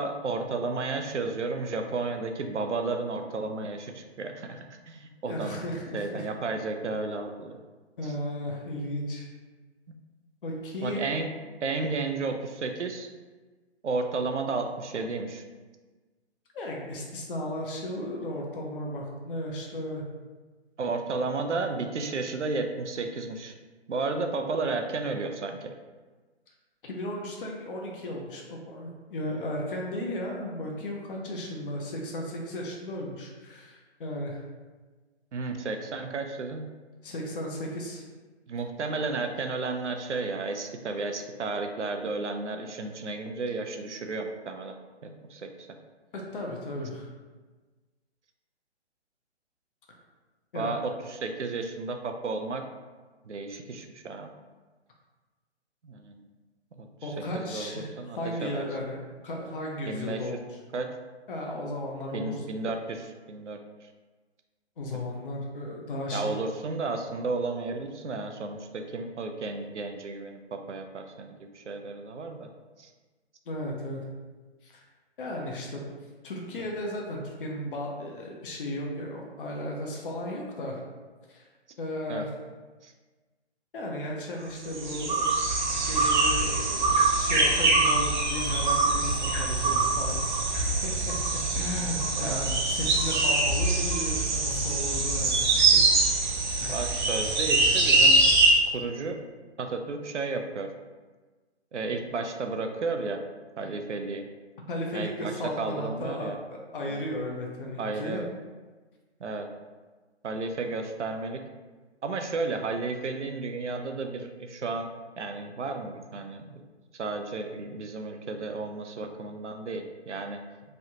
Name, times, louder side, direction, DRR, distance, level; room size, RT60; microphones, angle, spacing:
voice 1, 0.0-5.6 5.9-7.6 8.0-8.1 9.9-10.0 10.8-11.3 11.6-13.1 13.8-15.4 20.8-23.5 23.9-25.7 35.3-36.7 38.5-44.7 45.0-45.5 50.5-52.6 53.2-54.3 55.8-56.2 56.8-58.6 59.8-60.2 60.7-60.9 62.1-63.6 66.1-72.5 72.8-72.9 76.6-76.7 82.1-82.3 82.8-82.9 92.2-92.5 96.7-98.2 98.7-99.2 99.6-100.7 101.7-103.2 103.6-104.2 104.9-106.4 106.9-107.0 107.8-108.3 109.2-109.5 110.2-111.4 112.0-114.9 115.2-116.6 116.9-120.4, right 3 dB, 90° right, 5 dB, 0.5 m, -33 dB
voice 2, 5.2-6.3 8.0-9.3 10.4-11.1 16.5-20.0 26.8-34.4 37.0-38.0 46.1-47.1 50.5-50.8 57.0-57.9 58.1-59.0 59.2-60.5 61.3-62.6 64.8-66.3 73.5-74.0 74.6-74.8 75.2-75.9 76.2-80.8 81.3-81.5 81.8-82.3 83.7-85.4 85.7-95.8 96.6-96.8 103.6-103.7 104.7-108.2, left 1 dB, 50° left, -1 dB, 0.7 m, -35 dB
sound 1, 84.7-98.5, right 2 dB, 45° right, 0.6 m, -24 dB
3.1 x 2.6 x 2.8 m, 1.3 s
figure-of-eight pair, 135°, 34 cm